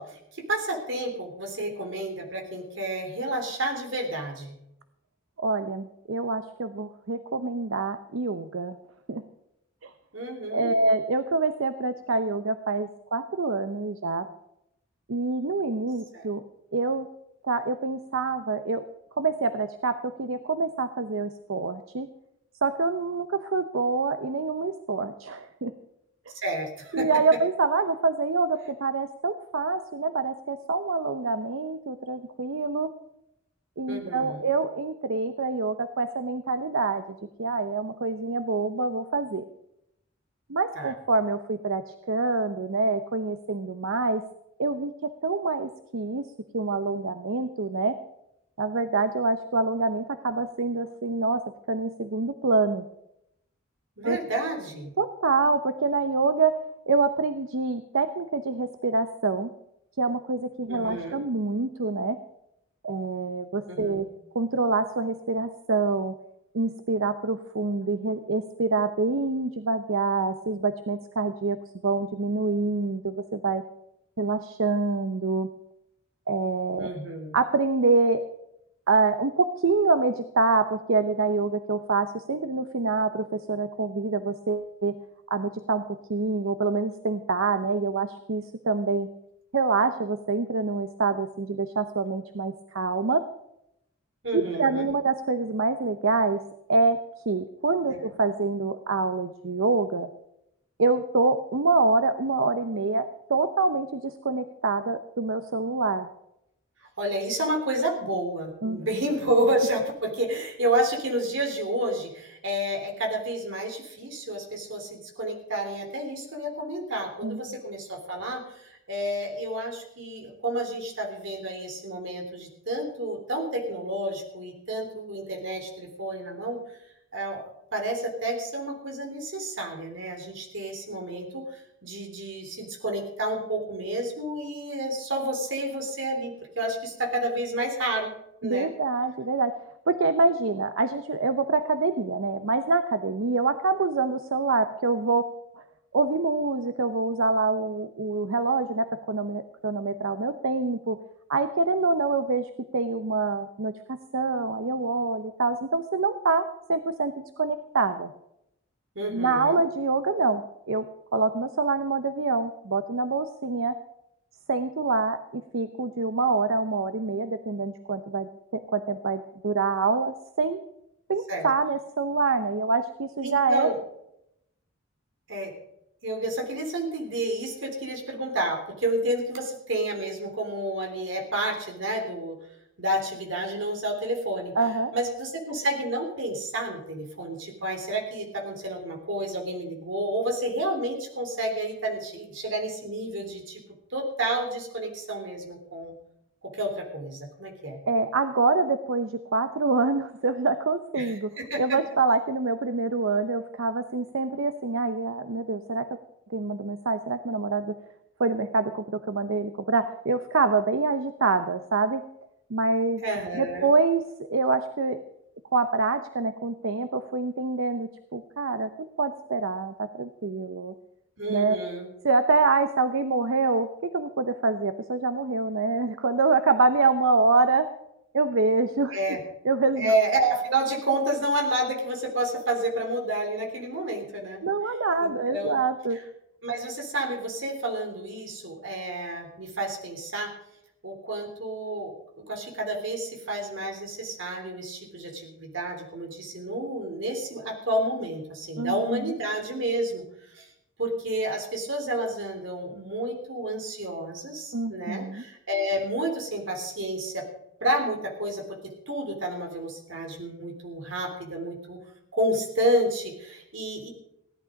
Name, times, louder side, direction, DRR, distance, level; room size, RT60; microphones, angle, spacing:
voice 1, 0.0-4.5 10.1-10.7 16.1-16.3 26.3-27.1 33.9-34.5 40.7-40.9 54.0-54.9 60.7-61.2 63.7-64.0 76.8-77.4 94.2-94.9 97.9-98.0 107.0-126.6 127.1-138.1 138.4-138.7 159.0-159.6 171.3-171.5 173.2-173.8 175.3-175.5 176.0-182.4 182.8-184.5 184.9-193.6 193.9-195.9 196.4-197.8 201.0-201.8 213.0-213.7 221.2-221.9 228.9-229.2 229.8-234.4 235.0-235.6 236.4-240.3 240.8-241.9 242.3-250.0 250.3-250.5 250.8-257.2 257.6-261.8 262.1-263.9, right 1 dB, 70° right, 3 dB, 3.5 m, -30 dB
voice 2, 5.4-8.8 9.1-9.2 9.8-9.9 10.5-14.3 15.1-16.4 16.7-17.1 17.4-18.8 19.2-22.1 22.6-25.7 26.9-32.9 33.8-37.0 37.4-39.4 40.5-44.2 44.6-44.9 45.2-46.2 46.5-47.9 48.6-51.4 51.7-52.8 54.0-54.2 55.0-56.6 56.9-59.5 60.0-62.2 62.8-64.0 64.3-66.1 66.5-73.6 74.2-75.5 76.3-76.9 77.3-78.2 78.9-85.0 85.3-85.8 86.1-89.1 89.5-93.2 94.3-96.4 96.7-97.0 97.3-100.1 100.8-106.1 108.6-108.8 117.2-117.4 138.4-139.5 139.9-145.2 145.5-145.6 145.9-151.0 151.3-157.1 157.4-158.1 159.1-160.9 161.1-163.7 164.5-170.6 171.1-173.7 184.6-184.9 197.9-201.3 201.6-205.8 206.3-207.8 208.2-212.0 212.5-213.0 213.3-214.0 214.3-215.0 215.5-218.7 219.0-220.7 221.3-221.6 222.0-227.7 228.1-229.0 229.4-230.0 234.4-236.0 248.6-249.1 254.5-255.2, right 3 dB, 85° right, 11 dB, 0.8 m, -25 dB
16.5 x 11.0 x 5.2 m, 0.78 s
head